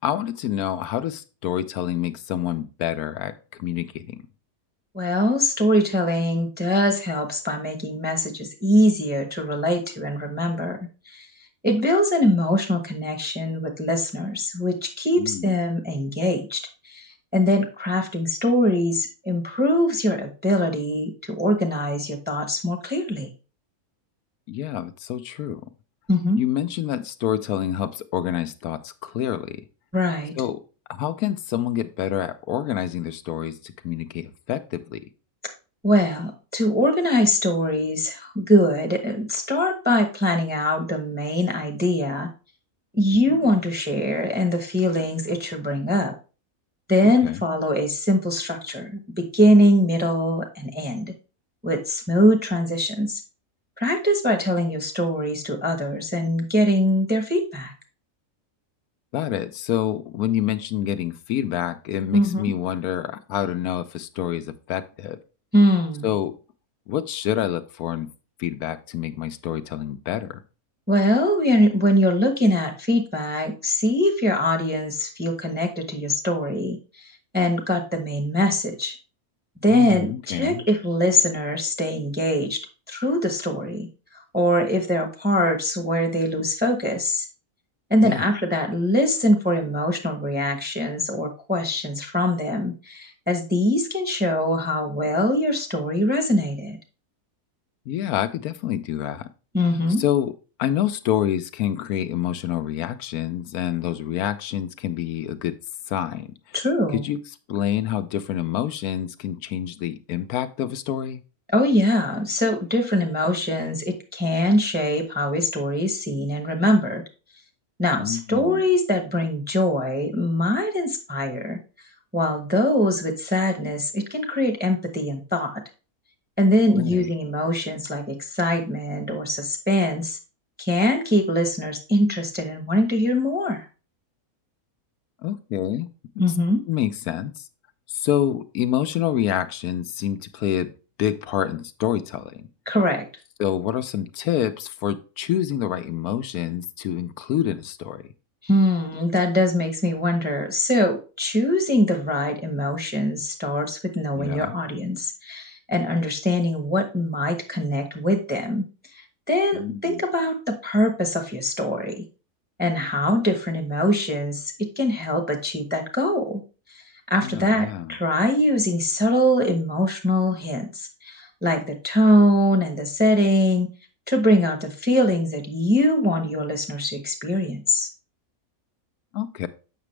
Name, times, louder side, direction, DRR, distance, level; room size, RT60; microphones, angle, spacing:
voice 1, 0.0-4.2 15.2-15.5 24.5-25.6 26.4-29.6 30.4-30.6 30.9-35.0 43.3-43.4 47.0-47.4 59.1-65.2 66.0-66.3 66.9-68.1 68.4-70.4 79.6-80.6 88.0-88.3 97.9-99.3 100.0-100.3 100.6-105.5 105.9-106.3 106.9-107.2 107.5-111.2 117.9-118.6 126.8-127.0 135.2-135.9 136.2-136.3 136.7-137.3 137.9-140.7 141.0-142.4 143.4-148.1 154.2-154.6 159.5-160.0 167.2-167.9 179.1-179.5, left 11 dB, 80° left, 10 dB, 1.1 m, -27 dB
voice 2, 4.9-10.8 11.1-11.3 11.6-23.3 26.1-26.4 29.9-30.3 35.8-42.3 42.9-46.1 46.9-51.1 51.6-53.2 53.8-57.7 62.1-62.5 65.5-66.1 70.9-78.9 79.6-82.6 82.9-83.9 84.1-87.3 87.9-96.8 99.5-100.0 106.5-107.1 111.5-117.0 117.8-121.6 122.1-125.6 126.4-130.2 130.6-133.7 136.2-136.6 142.7-143.1 148.4-158.6 158.9-162.0 162.6-166.4 166.7-166.8 167.1-173.7 174.1-177.9, left 1 dB, 10° right, 4 dB, 0.7 m, -22 dB
7.4 x 6.0 x 3.2 m, 0.33 s
omnidirectional pair, 1.6 m